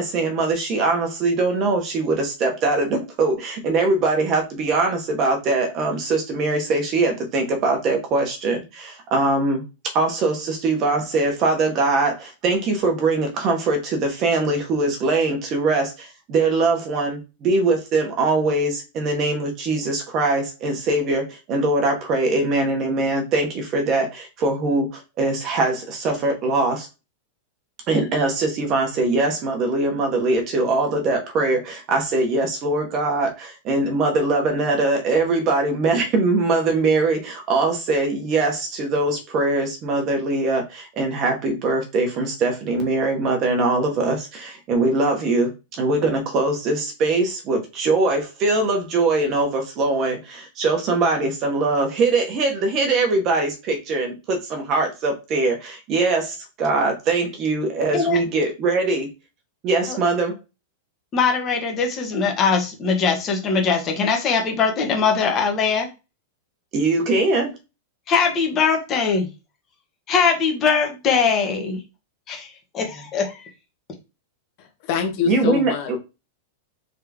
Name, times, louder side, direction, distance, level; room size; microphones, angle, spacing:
voice 1, 0.0-9.6 9.9-26.9 27.9-59.1 59.6-60.4 66.7-67.5 75.3-76.0, right 3 dB, 35° right, 1.2 m, -22 dB
voice 2, 61.1-65.9 68.1-69.3 70.1-71.8 72.3-73.5, left 5 dB, 30° left, 1.3 m, -21 dB
voice 3, 74.6-76.0, left 7 dB, 50° left, 1.2 m, -25 dB
3.8 x 3.2 x 3.5 m
supercardioid pair, 145°, 0 cm